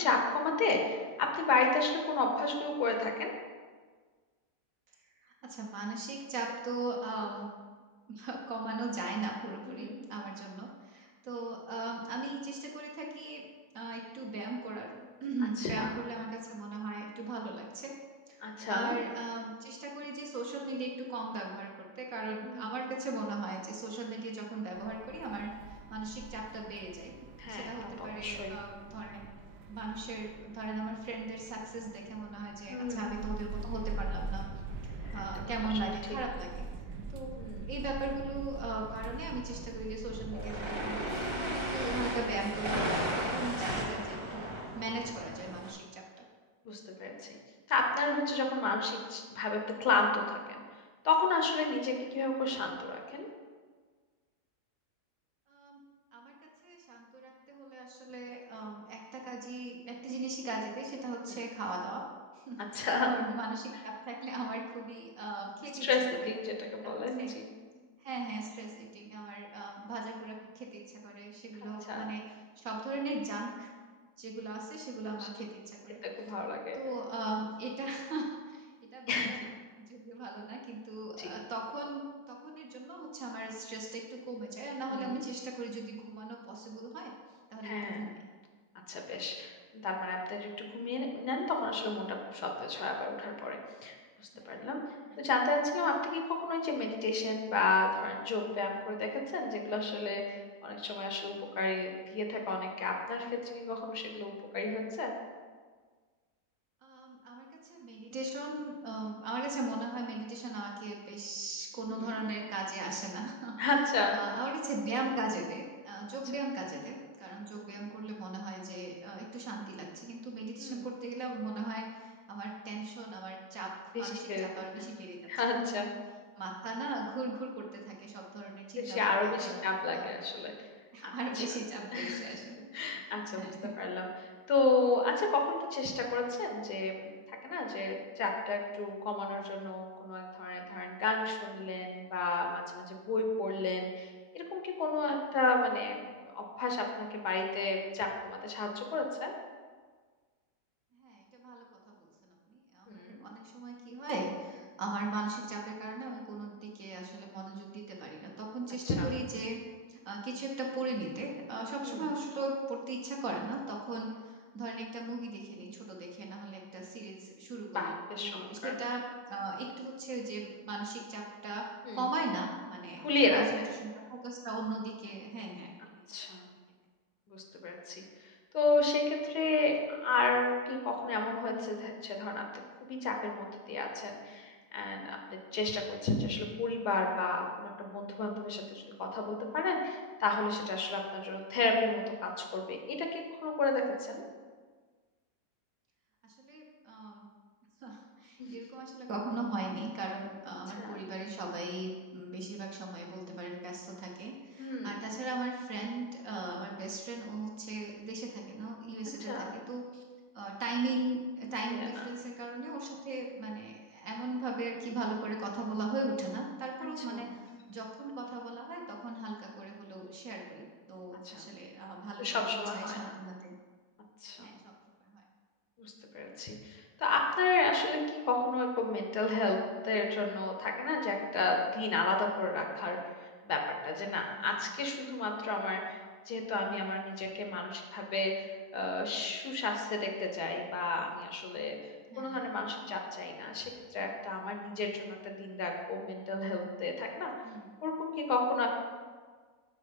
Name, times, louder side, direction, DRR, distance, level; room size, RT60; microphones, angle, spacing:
voice 1, 0.0-3.3 9.7-10.0 15.6-16.0 18.4-19.0 22.4-22.7 27.4-28.6 32.7-33.0 35.0-35.3 35.9-36.0 37.3-37.7 43.7-43.9 46.6-47.4 47.7-50.6 51.0-53.3 61.2-61.4 62.7-63.2 65.8-67.5 71.9-72.1 75.2-75.3 76.0-76.8 79.1-79.4 81.2-81.4 84.9-85.2 87.6-88.1 88.9-94.8 95.2-105.1 111.9-112.2 113.6-114.2 117.5-117.8 120.6-120.8 123.9-124.6 125.3-125.9 128.8-130.7 131.0-131.5 131.9-132.3 132.7-149.3 152.9-153.2 158.8-159.1 161.8-162.0 167.7-168.8 171.8-172.0 173.0-173.7 176.1-176.5 177.3-185.2 185.5-194.2 198.4-198.5 200.8-201.1 204.6-205.0 209.2-209.6 211.7-211.9 217.0-217.3 221.1-221.5 222.2-223.2 224.2-224.5 225.8-233.6 233.8-247.3 247.8-248.7, left 3 dB, 75° left, 3 dB, 1.4 m, -33 dB
voice 2, 5.4-7.5 8.1-13.5 13.7-14.9 15.2-17.9 18.3-29.4 29.7-34.5 34.9-42.8 43.1-46.3 55.5-55.8 56.1-56.3 56.6-62.0 62.3-65.9 66.1-66.3 66.6-67.3 68.0-73.7 74.2-76.0 76.7-79.4 79.8-87.1 87.5-88.1 94.3-94.5 95.1-95.2 106.8-113.6 114.1-125.2 125.7-125.9 126.4-129.7 129.9-130.1 130.9-132.7 133.4-133.8 150.9-151.6 152.0-159.6 159.9-171.7 171.9-173.0 173.3-176.0 196.2-197.3 197.8-210.0 210.3-223.5 224.4-224.7 225.1-225.2 234.4-234.5 242.1-242.5 244.9-245.1 247.4-247.7, right 2 dB, 60° right, 0 dB, 1.3 m, -39 dB
sound 1, 24.7-42.6, right 3 dB, 85° right, 1.2 m, -43 dB
sound 2, 40.1-45.7, equal, 20° right, 0.8 m, -35 dB
6.6 x 4.3 x 5.1 m, 1.5 s
omnidirectional pair, 1.7 m